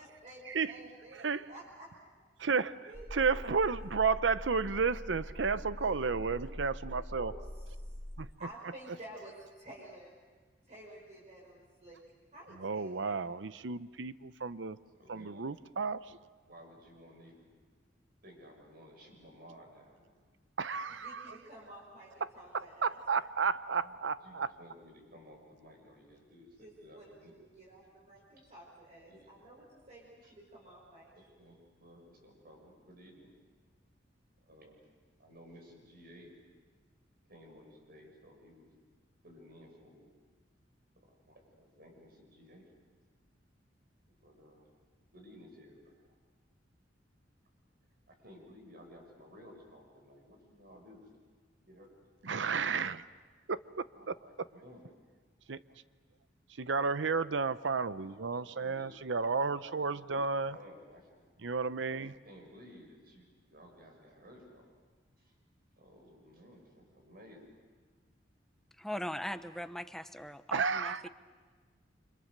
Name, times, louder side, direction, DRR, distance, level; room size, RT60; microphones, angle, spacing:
voice 1, 0.0-1.9 2.8-3.7 5.7-6.0 6.9-7.8 8.4-10.1 10.6-12.0 12.3-13.2 20.9-23.0 26.6-31.1, right 1 dB, 40° right, -5 dB, 5.4 m, -52 dB
voice 2, 2.4-2.8 3.1-7.3 8.2-8.3 12.6-14.8 15.1-16.2 20.6-21.3 22.5-24.5 52.2-53.1 53.5-54.1 55.5-55.6 56.6-60.6 61.4-62.2 70.5-71.1, right 5 dB, 85° right, 15 dB, 0.7 m, -32 dB
sound 1, 2.9-8.3, left 1 dB, 25° left, 1.4 m, -44 dB
voice 3, 15.0-15.5 16.5-17.5 18.2-20.2 23.8-23.9 24.2-27.4 29.1-29.4 30.2-30.3 31.2-33.3 34.4-34.8 35.2-36.4 37.3-38.7 39.2-40.1 41.0-42.7 44.2-44.7 45.1-46.1 48.1-51.0 51.6-52.3 53.9-54.9 58.1-59.0 60.5-61.3 62.2-64.7 65.2-65.3 65.8-67.5, equal, 55° right, 1 dB, 7.2 m, -56 dB
voice 4, 68.8-71.1, equal, ahead, 9 dB, 0.9 m, -40 dB
30.0 x 26.0 x 6.6 m, 1.5 s
head